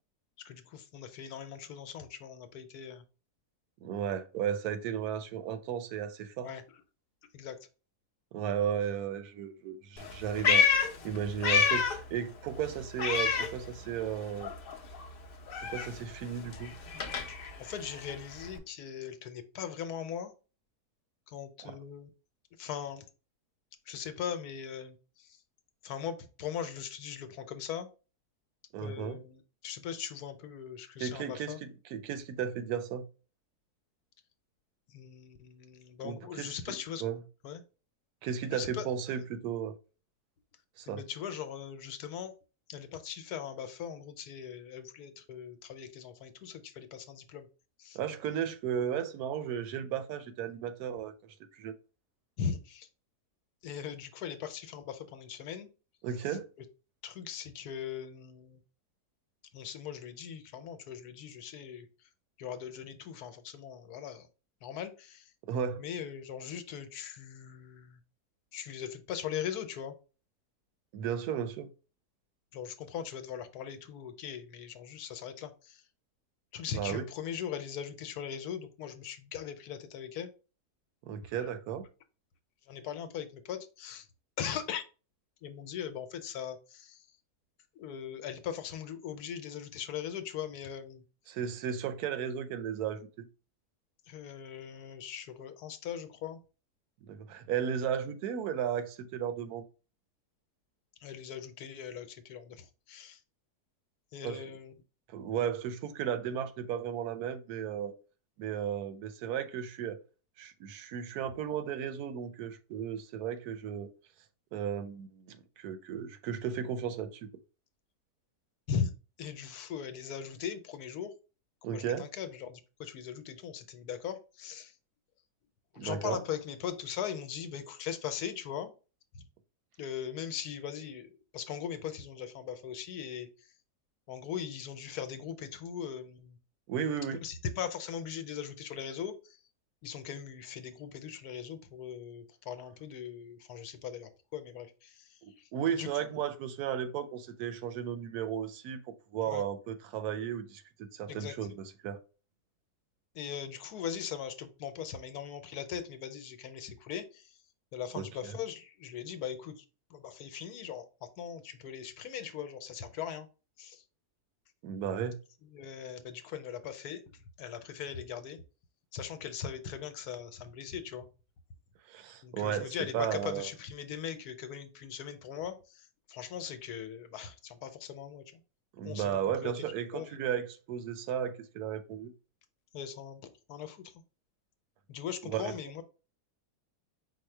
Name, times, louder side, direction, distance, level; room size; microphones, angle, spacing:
voice 1, 0.4-3.0 6.4-6.6 7.3-7.6 10.4-10.5 17.6-20.3 21.3-22.1 22.6-23.0 23.9-25.0 25.8-27.9 28.8-31.6 34.9-37.0 37.4-37.6 38.5-38.8 40.9-42.3 42.7-47.5 47.8-48.0 52.4-52.9 53.6-55.7 57.0-58.6 59.5-61.9 62.4-64.3 64.6-65.2 65.8-68.0 68.5-69.9 72.5-75.8 76.5-80.3 81.4-81.5 82.7-84.1 84.4-84.8 85.4-87.0 87.8-91.0 94.1-96.4 101.0-103.2 104.1-104.7 118.7-118.9 119.2-121.1 121.7-124.7 125.7-128.7 129.1-129.2 129.8-133.3 134.1-136.4 137.2-139.2 139.8-144.9 145.8-145.9 149.3-149.4 151.1-151.3 153.1-157.2 157.7-159.6 159.9-160.8 161.2-163.3 163.6-163.8 165.5-167.0 167.4-168.4 168.9-171.1 172.2-175.5 176.1-178.2 178.8-179.5 179.9-180.3 182.7-183.2 183.5-183.9 184.9-185.8, left 8 dB, 75° left, 1.1 m, -40 dB
voice 2, 3.8-6.5 8.3-10.7 11.0-14.5 15.6-16.7 21.6-21.7 28.7-29.2 31.0-33.1 36.0-37.2 38.2-39.8 40.8-41.0 47.9-51.1 51.5-51.7 56.0-56.5 65.5-65.8 70.9-71.7 76.7-77.0 81.0-81.9 91.3-93.3 97.1-99.6 104.2-104.5 105.1-107.9 108.4-110.0 110.4-113.9 114.5-117.3 121.6-122.1 125.8-126.2 136.7-137.2 145.2-152.0 157.9-158.4 164.6-165.2 171.9-173.5 178.8-182.1 185.2-185.5, right 8 dB, 75° right, 1.1 m, -35 dB
Meow, 10.0-12.1 12.4-14.1 14.4-18.6, left 6 dB, 55° left, 0.6 m, -30 dB
4.8 x 2.1 x 4.3 m
omnidirectional pair, 1.7 m